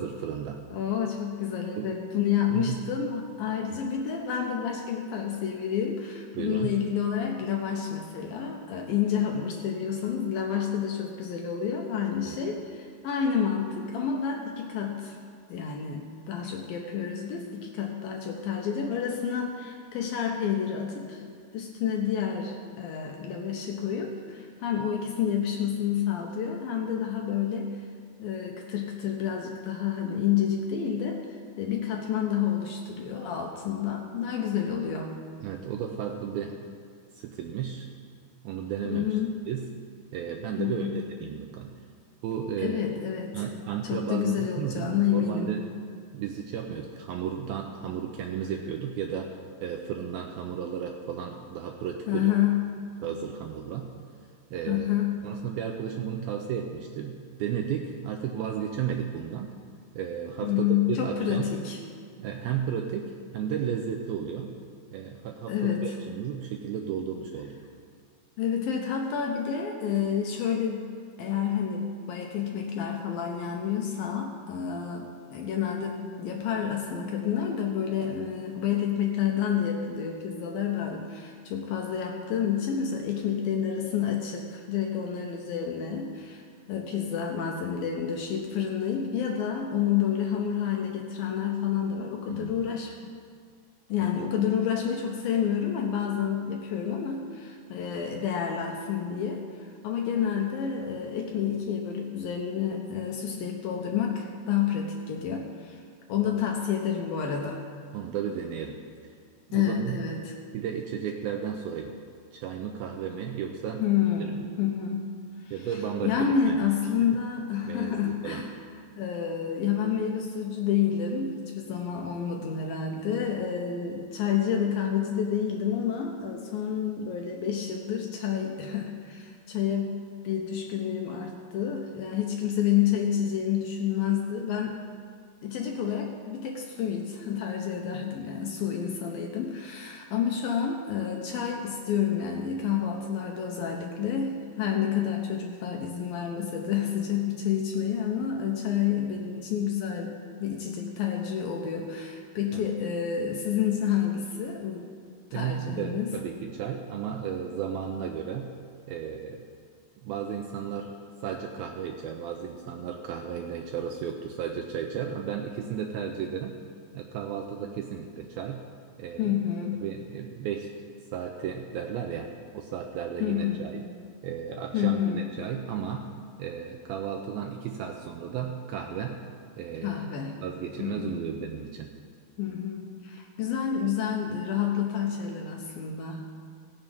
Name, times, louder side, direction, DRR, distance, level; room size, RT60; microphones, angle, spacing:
voice 1, 0.0-0.6 1.8-1.9 2.5-2.8 6.4-6.7 12.3-12.4 35.4-36.6 37.1-37.9 38.4-39.1 39.5-39.7 40.1-41.7 42.2-42.8 43.3-45.6 46.1-49.3 49.6-52.3 53.0-53.9 54.5-54.9 55.2-59.6 60.0-61.5 62.2-64.6 64.9-67.6 92.3-92.6 94.0-94.1 107.9-108.8 109.5-110.0 110.5-111.9 112.3-113.8 115.5-116.6 117.7-118.5 152.5-152.6 155.3-158.5 158.9-159.5 160.0-166.6 166.9-168.6 169.0-169.4 169.8-170.7 171.1-173.9 174.2-176.1 176.4-179.2 179.6-180.0 180.4-181.9, right 8 dB, 85° right, 3 dB, 2.2 m, -34 dB
voice 2, 0.7-15.2 15.5-21.2 21.5-27.8 28.2-31.2 31.6-35.2 38.9-39.4 40.6-41.1 42.6-43.3 43.8-45.5 52.1-52.6 54.7-55.2 60.4-61.8 65.5-65.9 68.4-70.9 71.2-86.4 86.7-93.1 93.9-105.8 106.1-107.6 109.5-110.4 113.8-115.1 115.5-115.6 116.0-118.5 119.0-130.0 130.2-134.8 135.4-154.9 155.3-156.1 169.2-169.9 173.2-173.6 174.7-175.3 179.8-180.4 180.8-181.2 182.4-186.3, left 8 dB, 75° left, 1 dB, 2.3 m, -29 dB
18.0 x 7.3 x 5.3 m, 2.1 s
omnidirectional pair, 4.9 m